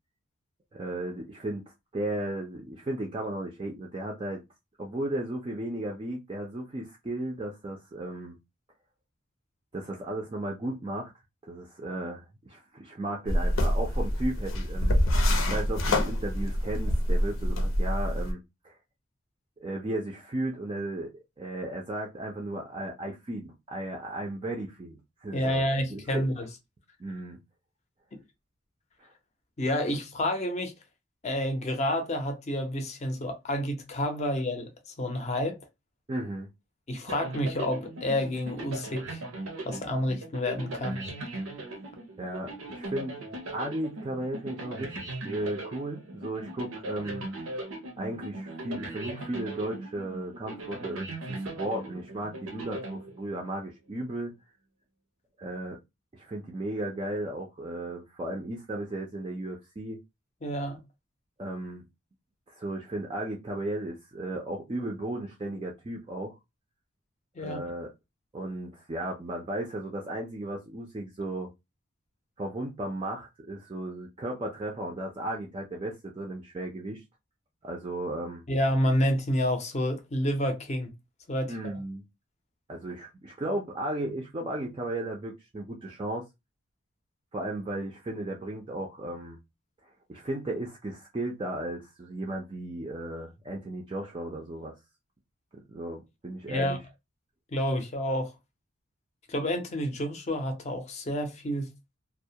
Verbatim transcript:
Äh, ich finde, der, ich finde, den kann man auch nicht haten. Und der hat halt, obwohl der so viel weniger wiegt, der hat so viel Skill, dass das, ähm, dass das alles nochmal gut macht. Das ist, äh, ich, ich mag den einfach. Auch vom Typ hätte ich, ähm, ich weiß nicht, ob du die Interviews kennst, der wird so gesagt, ja, ähm, äh, wie er sich fühlt und er, äh, er sagt einfach nur, I, I feel, I, I'm very feel. Ja, ja, ich kenne das. Mhm. Ja, ich frage mich, äh, gerade hat ja ein bisschen so Agit Kabayel so ein Hype. Mhm. Ich frage mich, ob er gegen Usyk was anrichten werden kann. Ja, ich finde Agit Kabayel finde ich auch richtig äh, cool. So, ich gucke ähm, eigentlich viel, ich versuche viele deutsche Kampfsportler zu supporten. Ich mag die Dulatov-Brüder, mag ich übel. Äh, ich finde die mega geil, auch äh, vor allem Islam ist ja jetzt in der U F C. Ja. Ähm, so, ich finde Agit Kabayel ist äh, auch übel bodenständiger Typ auch. Ja. Äh, und ja, man weiß ja so, das Einzige, was Usyk so verwundbar macht, ist so Körpertreffer und da ist Agit halt der Beste drin im Schwergewicht. Also, ähm, ja, man nennt ihn ja auch so Liver King, soweit ich weiß. Also ich, ich glaube, Agit, ich glaube, Agit Kabayel hat wirklich eine gute Chance. Vor allem, weil ich finde, der bringt auch, ähm, ich finde, der ist geskillter als so jemand wie äh, Anthony Joshua oder sowas. So bin ich ehrlich. Ja, glaube ich auch. Ich glaube, Anthony Joshua hatte auch sehr viel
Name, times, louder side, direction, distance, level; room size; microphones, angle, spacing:
voice 1, 0.7-1.6 1.9-4.4 4.8-8.4 9.7-11.1 11.4-15.0 15.4-18.7 19.6-26.3 27.0-27.4 29.0-29.1 36.1-36.5 42.2-43.2 43.5-47.3 48.0-54.3 55.4-55.8 56.1-60.0 61.4-61.8 62.5-66.3 67.4-67.9 68.3-71.5 72.4-77.0 77.6-78.4 81.5-82.0 82.7-86.3 87.3-89.4 90.1-94.7 95.5-96.8, right 1 dB, 25° right, 0.4 m, -35 dB
sound 1, 13.3-18.3, equal, 80° left, 0.6 m, -26 dB
voice 2, 25.3-26.5 29.6-30.7 31.2-35.6 36.9-39.2 39.7-41.0 60.4-60.8 67.4-67.6 78.5-80.9 81.3-81.5 96.5-96.8 97.5-98.3 99.3-101.7, equal, 35° left, 0.5 m, -29 dB
sound 2, 37.1-53.6, right 2 dB, 85° right, 0.6 m, -39 dB
2.2 x 2.0 x 2.7 m
head